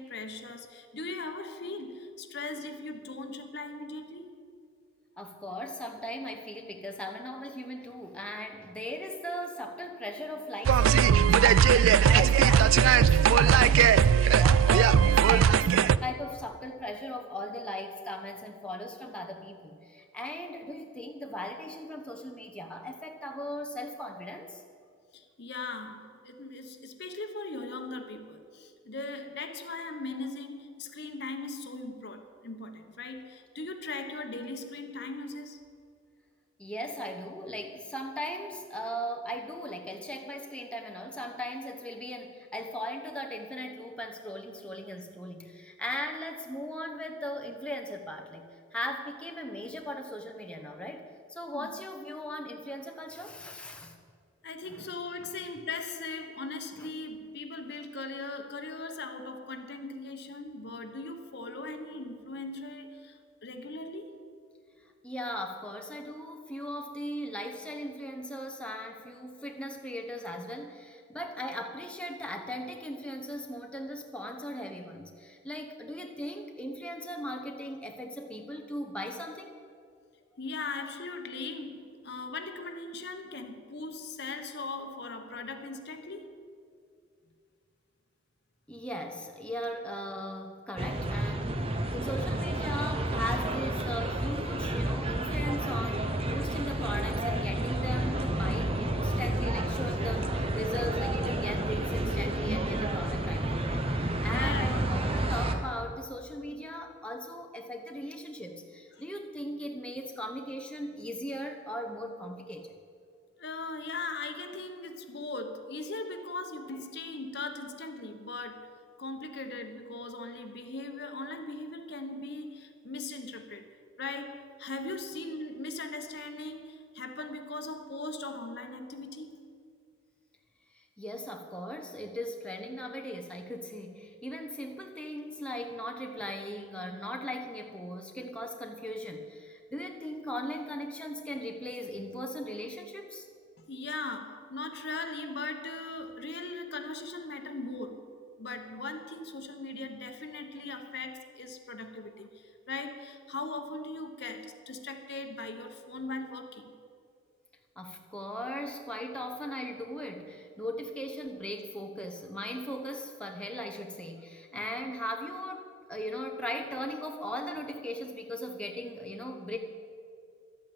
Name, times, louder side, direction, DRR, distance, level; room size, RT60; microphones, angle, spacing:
voice 1, 0.0-4.3 25.1-35.6 51.5-51.7 54.4-64.1 80.4-86.3 104.3-104.8 113.4-118.7 119.0-123.7 124.0-129.3 143.7-148.0 148.4-156.7 164.5-164.7, left 3 dB, 55° left, 7 dB, 1.1 m, -39 dB
voice 2, 5.2-24.6 36.6-53.9 54.7-54.9 55.2-55.3 56.8-56.9 65.0-79.5 88.7-112.7 130.7-143.3 157.8-169.6, equal, 5° left, 2 dB, 1.0 m, -38 dB
sound 1, 10.7-16.0, right 8 dB, 85° right, 0.3 m, -20 dB
sound 2, 90.8-105.5, right 1 dB, 30° right, 1.0 m, -30 dB
12.5 x 8.8 x 8.6 m, 2.3 s
head